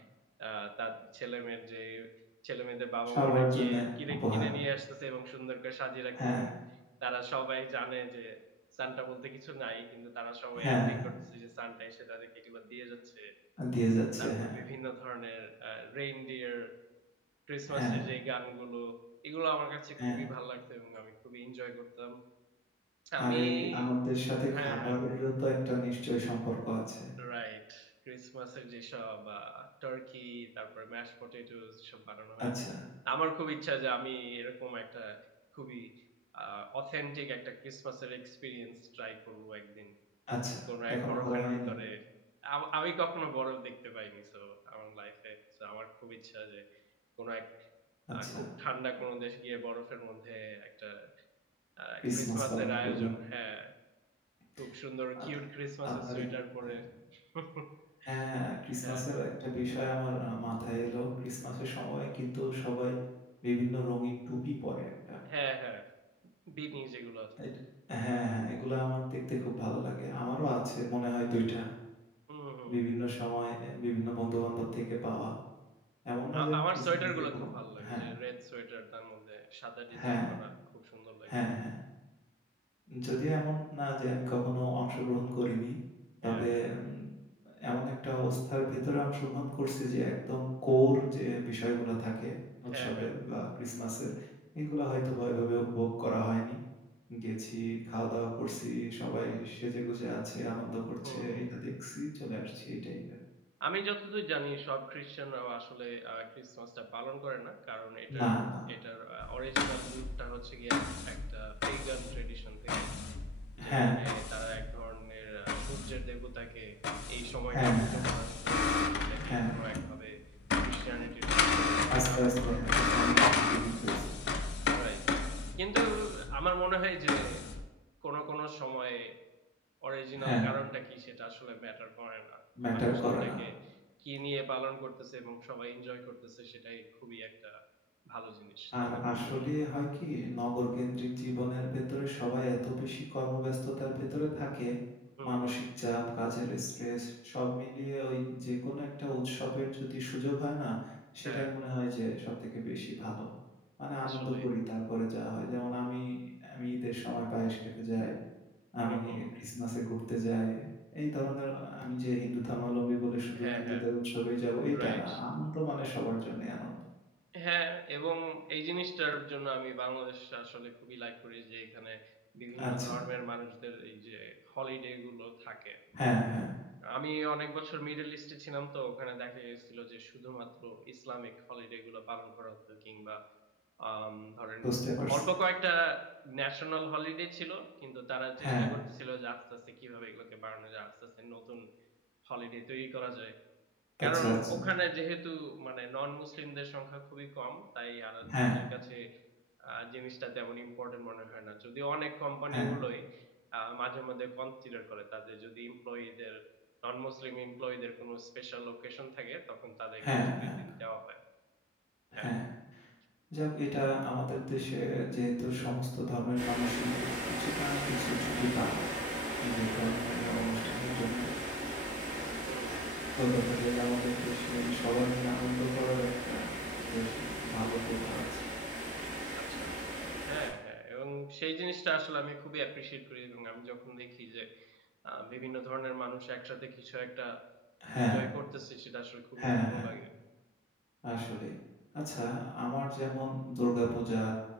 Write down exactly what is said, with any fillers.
আ তার ছেলেমেয়ের যে ছেলেমেয়েদের বাবা-মারা সবার গিয়ে জন্যে কিনে কিনে উপহার। নিয়ে আসতেছে এবং সুন্দর করে সাজিয়ে রাখতেছে। হ্যাঁ। তারা সবাই জানে যে সান্টা বলতে কিছু নাই। কিন্তু তারা সবাই অ্যাক্টিং হ্যাঁ। করতেছে যে সান্টা এসে তাদেরকে এগুলো দিয়ে যাচ্ছে। আ দিয়ে যাচ্ছে, তারপর হ্যাঁ। বিভিন্ন ধরনের আ রেইনডিয়ার, হ্যাঁ। ক্রিসমাসের যে গানগুলো, এগুলো আমার কাছে খুবই হ্যাঁ। ভাল লাগতো এবং আমি খুবই এনজয় করতাম। আর আমি এই আনন্দের সাথে হ্যাঁ, হ্যাঁ। খাবারেরও তো একটা নিশ্চয়ই সম্পর্ক আছে। রাইট। ক্রিসমাসের যেসব আ টার্কি, তারপরে mashed potatoes এসব বানানো হয়। আচ্ছা। আমার খুব ইচ্ছা যে আমি এরকম একটা খুবই আ অথেন্টিক একটা ক্রিসমাসের এক্সপেরিয়েন্স ট্রাই করব একদিন। আচ্ছা, কোন এক এখনো করা বরফের হয়নি? ভিতরে। আম আমি কখনো বরফ দেখতে পাইনি। সো আমার লাইফে। সো আমার খুব ইচ্ছা যে কোন এক আ আচ্ছা। খুব ঠান্ডা কোন দেশ গিয়ে বরফের মধ্যে একটা আ ক্রিসমাস ক্রিসমাসের পালন আয়োজন করবেন। হ্যাঁ। খুব সুন্দর আ কিউট ক্রিসমাসের আপনার এই সোয়েটার পরে। হ্যাঁ, হ্যাঁ। ক্রিসমাসের একটা বিষয় আমার আ মাথায় এলো। ক্রিসমাসের সময় কিন্তু সবাই বিভিন্ন রঙিন টুপি পরে একটা। হ্যাঁ, হ্যাঁ। বিনি যেগুলো আছে। এট হ্যাঁ, হ্যাঁ, এগুলা আমার দেখতে খুব ভালো লাগে। আমারও আছে মনে হয় দুই টা। হুম, হুম। বিভিন্ন সময় এ বিভিন্ন বন্ধু-বান্ধব থেকে পাওয়া। এমন না আ যে আমার সোয়েটার ক্রিসমাসে গুলো কোনো খুব ভালো লাগে। যে হ্যাঁ। রেড সোয়েটার তার মধ্যে সাদা ডিজাইন হ্যাঁ। করা খুব সুন্দর লাগে। হ্যাঁ, হ্যাঁ। যদিও এমন না যে আমি কখনো অংশগ্রহণ করিনি। হ্যাঁ, তবে হ্যাঁ। উম এমন একটা অবস্থার ভেতরে অংশগ্রহণ করছি যে একদম কোর যে বিষয়গুলো থাকে হ্যাঁ, হ্যাঁ। উৎসবের বা ক্রিসমাসের, এগুলা হয়তোবা ওইভাবে উপভোগ করা হয়নি। গেছি, খাওয়া-দাওয়া করছি, সবাই সেজেগুজে আছে, আনন্দ করছে, হুম, হুম। এটা দেখছি, চলে আসছি এই টাইপের। আমি যতদূর জানি সব খ্রিস্টানরাও আসলে আ ক্রিসমাসটা পালন করে না। কারণ এটার না, না। এটার আ অরিজিনাল রুটটা হচ্ছে গিয়ে একটা পেগান ট্র্যাডিশন থেকে। হ্যাঁ। যেখানে তারা এক ধরনের আ সূর্যের দেবতাকে এই হ্যাঁ, সময়টায় পুজো হ্যাঁ। করা হতো এবং এটাকে হ্যাঁ। কোন একভাবে ক্রিশ্চিয়ানিটির সাথে আস্তে, কানেক্ট আস্তে করা হতো। একটা কানেকশন তৈরি হয়েছে। রাইট। কিন্তু আমার মনে হয় যে কোন, কোন সময়ে অরিজিনাল হ্যাঁ। কারণটা কি সেটা আসলে ম্যাটার করে না। ম্যাটার মানুষ করে না। এটাকে কি নিয়ে পালন করতেছে এবং সবাই এনজয় করতেছে সেটাই খুবই একটা ভালো জিনিস। তাই আর না? আসলে হয় কি নগরকেন্দ্রিক জীবনের ভেতরে সবাই এত বেশি কর্মব্যস্ততার ভেতরে থাকে, হুম, হুম। মানসিক চাপ, কাজের স্ট্রেস সব মিলিয়ে ওই যেকোনো একটা উৎসবের যদি সুযোগ হয় না, হ্যাঁ, সেটাই মনে হয় যে সবথেকে বেশি ভালো। মানে আনন্দ আসলেই। করি তারপরে যা হয়। যেমন আমি, আমি ঈদের সময় পায়েস খেতে যাই, আমি হুম, হুম। ক্রিসমাসে ঘুরতে যাই। এই ধরনের আ আমি যে হিন্দু ধর্মাবলম্বী বলে শুধু হ্যাঁ, হ্যাঁ। হিন্দুদের উৎসবেই যাবো এটা না। রাইট। আনন্দ মানে সবার জন্যই আনন্দ। হ্যাঁ, এবং এই জিনিসটার জন্য আমি বাংলাদেশ আসলে খুবই লাইক করি যে এখানে বিভিন্ন আচ্ছা। ধর্মের মানুষদের এই যে হলিডে গুলো থাকে। হ্যাঁ, হ্যাঁ। আমি অনেক বছর মিডল ইস্টে ছিলাম তো ওখানে দেখা গেছিল যে শুধুমাত্র ইসলামিক হলিডে গুলো পালন করা হতো কিংবা আম ধরেন বুঝতে অল্প পারছি। কয়েকটা ন্যাশনাল হলিডে ছিল। কিন্তু তারা চেষ্টা হ্যাঁ, করতেছিল যে আস্তে, আস্তে কিভাবে এগুলোকে বাড়ানো যায়। আস্তে, আস্তে নতুন হলিডে তৈরি করা যায়। কারণ আচ্ছা, আচ্ছা। ওখানে যেহেতু মানে নন মুসলিমদের সংখ্যা খুবই কম, তাই আর হ্যাঁ, তাদের কাছে আ জিনিসটা তেমন ইম্পোর্টেন্ট মনে হয় না। যদিও অনেক হ্যাঁ, কোম্পানিগুলোই আ মাঝে মধ্যে কনসিডার করে তাদের যদি এমপ্লয়িদের নন মুসলিম এমপ্লয়িদের কোনো স্পেশাল ওকেশন থাকে তখন তাদেরকে হ্যাঁ, ছুটির হ্যাঁ, দিন দেওয়া হয়। হ্যাঁ। হ্যাঁ। যাক এটা আমাদের দেশে যেহেতু সমস্ত ধর্মের মানুষই কিছু না কিছু ছুটি পান ঈদের ধরনের অনুষ্ঠানের জন্য। হুম, হুম। তো দেখা যায় আমাদের দেশে সবাই মিলে আনন্দ করার একটা বেশ ভালো প্রথা আছে। আচ্ছা। হ্যাঁ, হ্যাঁ এবং সেই জিনিসটা আসলে আমি খুবই অ্যাপ্রিশিয়েট করি এবং আমি যখন দেখি যে আ বিভিন্ন ধরনের মানুষ একসাথে কিছু একটা হ্যাঁ, এনজয় করতেছে সেটা আসলে খুবই হ্যাঁ, ভালো হ্যাঁ। লাগে। আসলেই। আচ্ছা আমার যেমন দুর্গাপূজা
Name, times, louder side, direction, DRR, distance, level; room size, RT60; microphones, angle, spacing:
voice 1, 0.4-2.1 2.4-6.5 7.0-8.4 8.8-13.3 14.2-16.7 17.5-19.0 19.2-22.2 23.1-23.9 24.5-25.0 27.2-32.5 33.1-35.2 35.5-35.9 36.3-39.9 40.7-42.0 42.4-46.6 47.2-47.5 48.1-51.1 51.8-53.7 54.6-57.7 58.0-58.2 58.8-59.1 65.3-65.9 66.2-67.3 72.3-72.8 76.3-80.5 80.9-81.3 86.2-86.5 92.7-93.1 101.0-101.5 103.6-112.9 113.6-116.8 117.1-120.2 120.6-123.3 124.7-125.3 125.6-127.4 128.0-129.2 129.8-132.4 132.9-133.5 134.0-137.6 138.1-139.0 145.2-145.6 151.2-151.5 154.0-154.5 158.8-159.3 163.3-163.9 164.7-165.2 167.3-172.0 172.3-175.8 176.8-183.2 183.8-184.7 185.1-191.7 192.3-193.4 194.0-198.3 198.5-199.1 199.6-203.2 203.5-206.4 206.8-210.0 210.4-210.5 210.8-211.2 212.2-212.3 222.4-223.0 229.4-229.9 230.2-234.8 235.0-237.4 238.0-240.1, right 5 dB, 90° right, 8 dB, 0.4 m, -39 dB
voice 2, 3.1-3.9 4.2-4.6 6.1-6.5 10.5-11.1 13.6-14.6 17.7-18.0 20.0-20.2 23.2-27.1 32.4-32.8 40.3-41.8 48.1-48.5 52.0-53.1 54.6-54.7 55.2-55.3 55.8-56.2 56.6-56.7 58.0-63.0 63.4-65.2 67.4-67.5 67.9-71.7 72.7-75.4 76.0-76.6 77.0-77.1 77.4-77.5 77.8-78.1 79.9-80.4 81.3-81.8 82.9-85.8 86.2-87.1 87.6-94.3 94.5-96.6 97.1-103.2 108.1-108.7 113.6-114.0 117.4-118.1 119.2-119.6 121.9-124.2 130.2-130.5 132.6-133.4 138.7-144.8 145.2-153.3 153.8-158.2 158.7-166.8 172.6-173.0 175.9-176.5 184.6-185.2 188.4-188.7 194.0-194.6 198.2-198.6 202.5-202.7 210.0-210.6 212.1-212.9 213.3-221.3 223.2-228.5 237.8-238.2 239.4-239.9 241.0-241.5 241.9-244.3, equal, 35° left, -2 dB, 1.1 m, -34 dB
sound 1, 109.2-119.9 120.2-127.6, left 4 dB, 65° left, 0.4 m, -33 dB
sound 2, 216.4-230.5, right 1 dB, 45° right, 0.9 m, -37 dB
6.4 x 3.7 x 2.3 m, 1.0 s
head